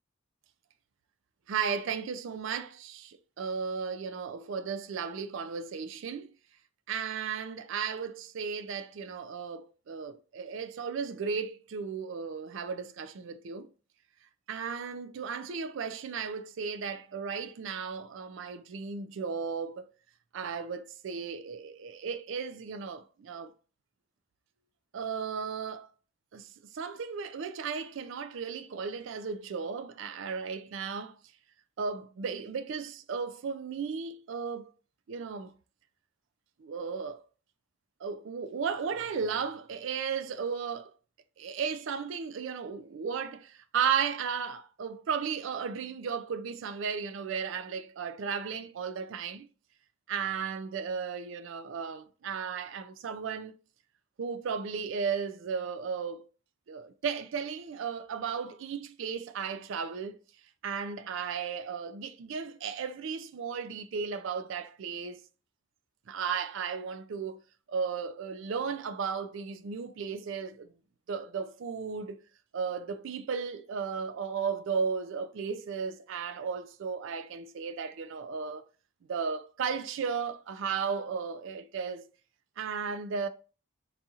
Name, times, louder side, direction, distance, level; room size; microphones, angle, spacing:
voice 1, 1.5-6.3 6.9-13.7 14.5-19.9 20.3-23.5 24.9-25.9 26.3-31.1 31.8-34.7 35.1-35.5 36.6-37.2 38.0-40.9 41.4-49.4 50.1-53.5 54.2-56.2 56.7-60.2 60.6-65.2 66.1-67.4 67.7-70.7 71.1-72.2 72.5-78.6 79.1-82.0 82.6-83.3, right 6 dB, 60° right, 0.3 m, -35 dB
4.0 x 2.4 x 2.7 m
head